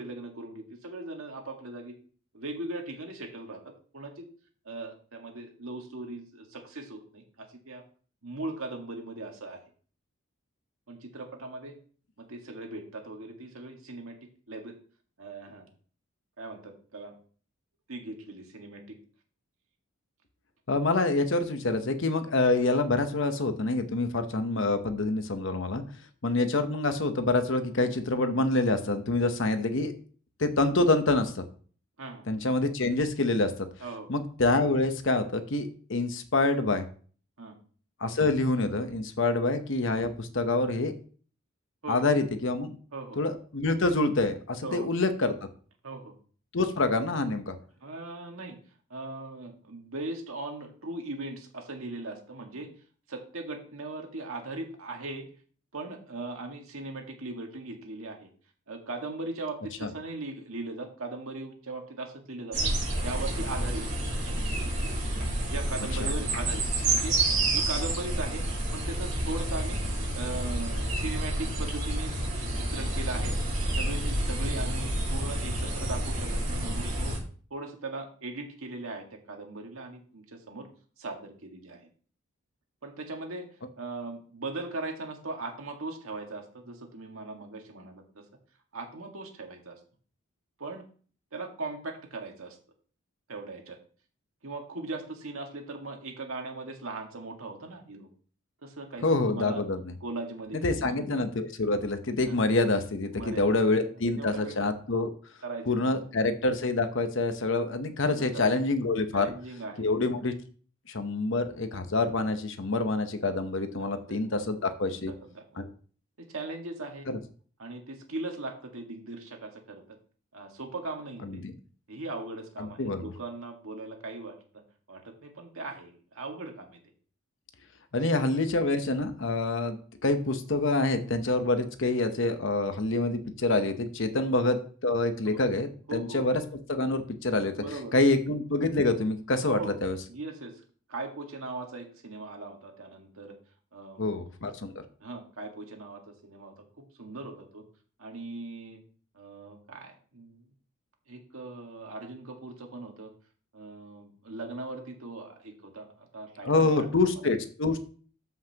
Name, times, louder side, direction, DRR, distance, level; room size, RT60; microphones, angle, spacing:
voice 1, 0.0-1.9 2.3-3.6 3.9-4.3 4.7-7.8 8.2-9.6 10.9-11.7 12.2-14.2 14.5-14.7 15.2-15.7 16.4-17.2 17.9-19.0 32.0-32.2 33.8-34.1 37.4-37.6 41.8-42.2 42.9-43.2 44.6-44.9 45.8-46.1 47.8-48.6 48.9-52.7 53.1-55.3 55.7-58.3 58.7-62.7 63.0-63.8 65.4-67.2 67.5-68.4 68.7-69.8 70.1-72.2 72.6-73.3 73.7-77.2 77.5-80.7 81.0-81.9 82.8-83.5 83.8-88.2 88.7-89.8 90.6-90.8 91.3-92.6 93.3-93.8 94.4-98.1 98.6-99.6 100.0-101.0 102.3-102.4 103.1-103.9 104.2-104.6 105.4-106.1 108.1-108.5 109.1-110.0 113.8-114.6 114.9-115.0 115.3-115.4 116.2-117.1 117.6-119.8 120.3-121.4 121.9-124.4 124.9-126.8 128.1-128.3 134.2-134.3 135.3-135.4 135.9-136.3 137.6-138.0 139.4-139.7 140.1-140.6 140.9-143.4 143.7-144.1 145.0-147.6 148.0-148.8 149.1-150.4 151.1-153.1 153.5-156.9 157.2-157.3, right 2 dB, 85° right, 2 dB, 1.8 m, -39 dB
voice 2, 20.7-25.8 26.2-29.9 30.4-31.4 32.3-33.5 34.1-36.9 38.0-40.9 41.9-42.7 43.2-45.5 46.5-47.6 59.8-59.9 66.0-66.1 99.0-99.9 100.5-105.1 105.7-109.3 109.8-110.3 110.9-115.1 115.6-115.7 117.1-117.2 121.3-121.6 122.6-123.1 127.9-129.8 130.0-134.6 134.8-136.4 136.7-137.5 137.9-140.0 144.0-144.8 156.4-157.8, left 2 dB, 60° left, 8 dB, 1.0 m, -26 dB
sound 1, 62.5-77.2, right 1 dB, 40° right, 3.4 m, -29 dB
13.5 x 5.6 x 2.9 m, 0.43 s
head